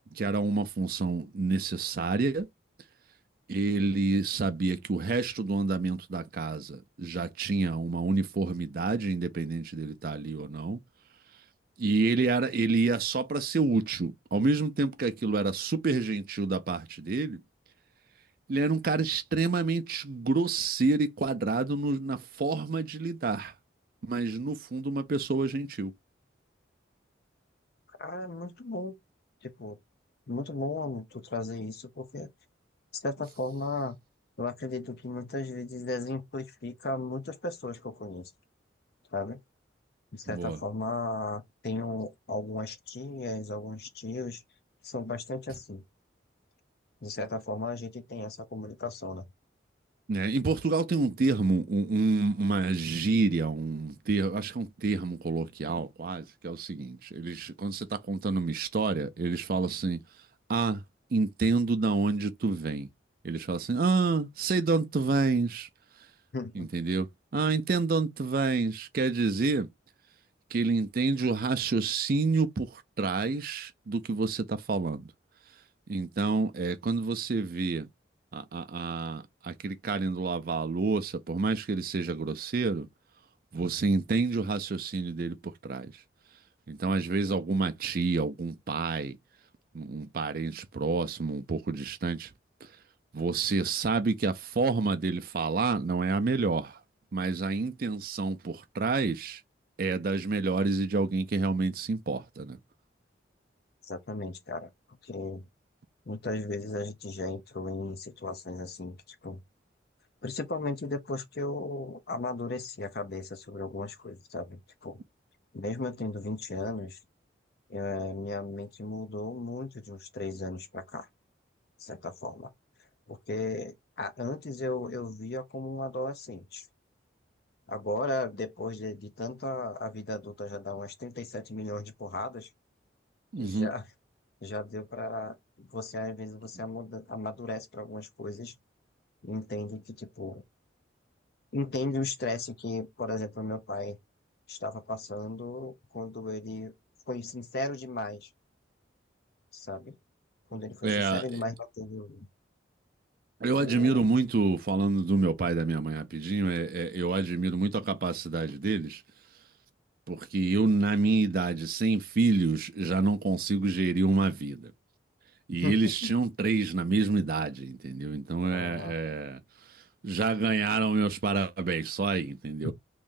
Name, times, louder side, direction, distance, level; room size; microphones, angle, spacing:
voice 1, 0.1-2.5 3.5-10.8 11.8-17.4 18.5-23.5 24.0-25.9 40.3-40.6 50.1-60.0 60.5-60.8 61.1-62.9 63.2-65.7 66.5-69.7 70.5-75.1 75.9-77.9 78.3-82.9 83.5-86.0 86.7-89.2 89.7-92.3 93.1-96.8 97.1-99.4 99.8-102.6 133.3-133.7 150.8-151.2 153.4-159.0 160.1-164.7 165.5-169.4 170.0-172.7, right 3 dB, 50° right, 0.4 m, -28 dB
voice 2, 28.0-28.9 29.4-29.8 30.3-32.3 32.9-34.0 34.4-38.3 39.1-39.4 40.1-44.4 44.8-45.8 47.0-49.2 66.3-66.7 103.8-104.7 105.0-105.4 106.1-109.0 109.2-109.4 110.2-115.0 115.5-117.0 117.7-121.1 121.8-122.5 123.1-126.7 127.7-132.5 133.4-133.9 134.4-138.5 139.2-140.4 141.5-144.0 144.5-146.7 147.1-148.3 149.5-150.0 150.5-152.3 153.6-154.1 165.6-166.1 168.5-168.9 172.6-172.7, left 2 dB, 55° left, 0.6 m, -35 dB
3.1 x 2.6 x 3.6 m
head